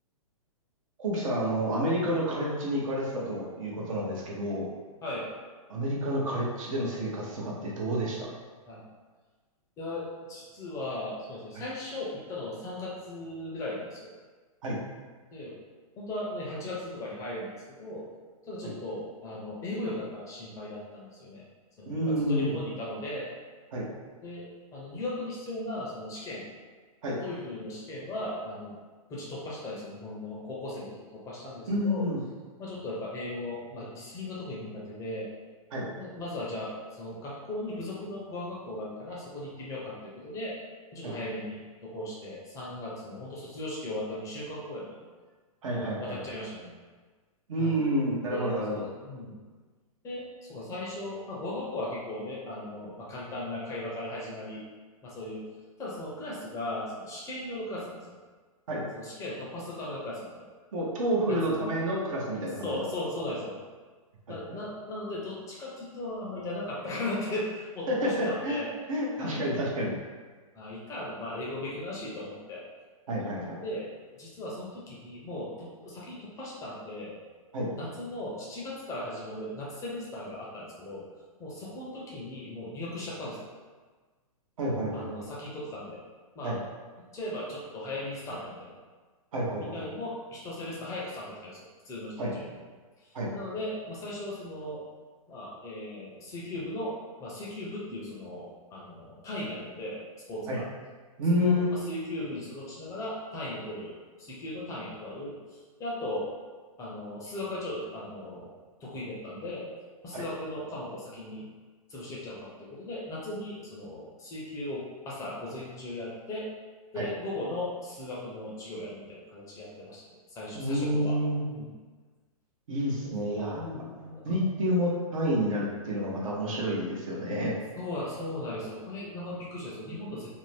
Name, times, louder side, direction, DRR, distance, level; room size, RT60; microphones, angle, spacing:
voice 1, 1.0-4.7 5.7-8.3 14.6-14.8 18.6-18.7 21.9-22.5 23.7-23.9 27.0-27.2 31.7-32.2 35.7-35.9 41.0-41.1 45.6-46.2 47.5-48.8 58.7-58.8 60.7-62.8 64.3-64.6 67.9-68.6 68.9-70.0 73.1-73.6 77.5-77.7 84.6-85.1 86.4-86.6 89.3-89.8 92.2-92.3 93.1-93.3 100.5-100.6 101.2-101.7 110.1-110.3 117.0-117.1 120.5-121.4 122.7-123.6 124.2-127.5, equal, 65° right, -4 dB, 0.9 m, -29 dB
voice 2, 9.8-14.1 15.3-15.6 16.0-18.1 18.5-21.5 21.8-23.3 24.2-26.5 27.2-28.8 29.1-32.1 32.6-35.3 36.0-40.6 40.9-45.0 45.7-46.7 47.6-47.8 48.3-49.4 50.0-54.6 55.0-55.5 55.8-58.2 58.9-60.4 61.3-61.7 62.6-63.6 64.3-68.7 69.2-69.4 70.5-72.6 73.6-73.9 74.1-77.1 77.6-81.1 81.4-83.5 84.9-86.0 86.3-86.6 87.1-88.8 89.6-92.6 93.0-94.8 95.3-100.0 100.3-100.6 101.3-106.3 106.8-108.5 108.8-109.7 110.0-111.4 111.9-116.5 116.9-121.2 121.5-121.7 123.0-124.5 127.8-130.3, left 1 dB, 15° left, -5 dB, 0.5 m, -37 dB
2.7 x 2.1 x 3.2 m, 1.4 s
hypercardioid pair, 135°, 19 cm